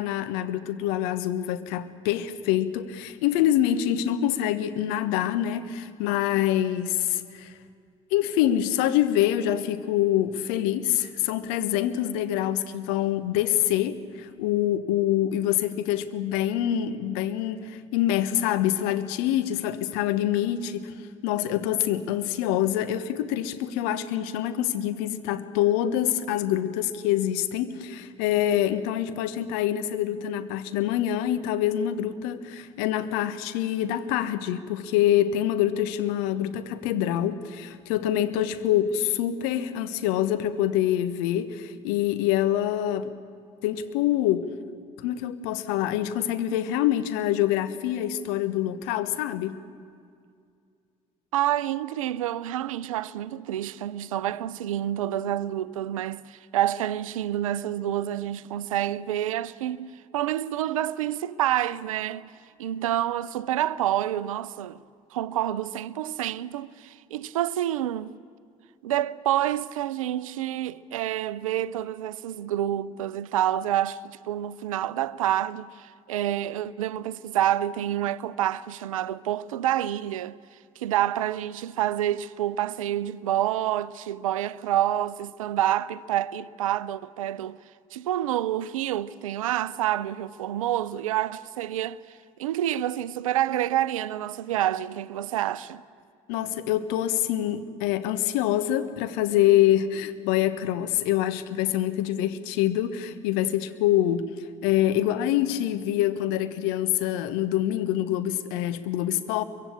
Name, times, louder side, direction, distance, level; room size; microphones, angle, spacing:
voice 1, 0.0-7.6 8.1-20.9 21.2-43.1 43.6-44.5 45.0-49.6 96.3-104.3 104.6-109.4, left 12 dB, 65° left, 1.3 m, -25 dB
voice 2, 51.3-64.8 65.1-68.2 68.8-80.4 80.8-87.6 87.9-95.8, right 12 dB, 75° right, 0.6 m, -28 dB
23.5 x 22.5 x 8.6 m
figure-of-eight pair, 55°, 18 cm